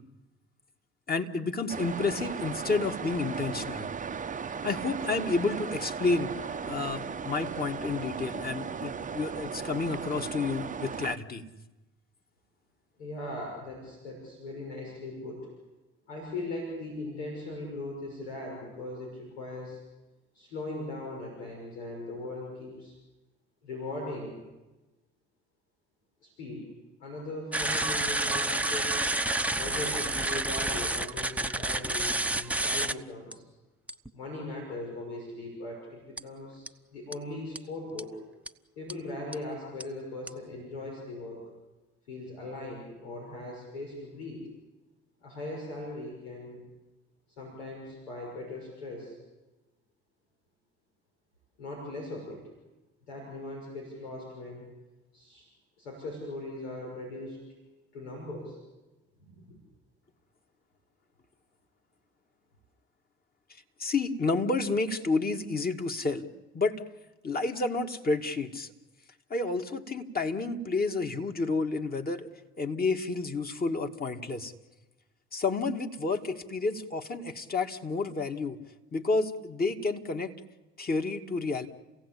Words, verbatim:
and it becomes impressive instead of being intentional. I hope I am able to explain uh, my point in detail and it, you- it's coming across to you with clarity. Yeah, that's that's very nicely put. I feel like the intentional growth is rare because it requires slowing down at times, and the world keeps rewarding speed. Another funny thing is how people measure everyday value almost entirely in salary terms. Money matters, obviously, but it becomes the only scoreboard. People rarely ask whether the person enjoys the work, feels aligned, or has space to breathe. A higher salary can sometimes buy better stress, not less of it. That nuance gets lost when s- success stories are reduced to numbers. See, numbers make stories easy to sell, but lives are not spreadsheets. I also think timing plays a huge role in whether M B A feels useful or pointless. Someone with work experience often extracts more value because they can connect theory to reality.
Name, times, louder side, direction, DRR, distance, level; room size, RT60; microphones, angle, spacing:
voice 1, 1.1-3.9 4.6-6.4 6.7-11.4 63.8-66.3 66.5-66.8 67.2-68.7 69.3-72.3 72.6-74.5 75.3-78.6 78.9-80.3 80.8-81.7, left 3 dB, 30° left, 4 dB, 2.4 m, -30 dB
sound 1, 1.7-11.2, right 6 dB, 25° right, 0.9 m, -36 dB
voice 2, 13.0-15.5 16.1-19.8 20.3-22.9 23.6-24.4 26.2-26.7 27.0-29.1 29.5-33.4 34.1-38.2 38.8-41.4 42.1-44.4 45.2-46.6 47.4-49.2 51.6-52.5 53.1-54.7 55.1-55.5 55.8-57.4 57.9-58.6 59.2-59.5, left 2 dB, 85° left, 0 dB, 6.2 m, -39 dB
sound 2, 27.5-32.9 33.3-33.4 33.9-34.1 36.2-36.3 36.7-36.8 37.1-37.2 37.6-37.7 38.0-38.1 38.5-38.6 38.9-39.0 39.3-39.4 39.8-39.9 40.3-40.4, right 2 dB, 5° right, 1.0 m, -29 dB
29.5 x 16.5 x 8.7 m, 1.1 s
hypercardioid pair, 60°, 31 cm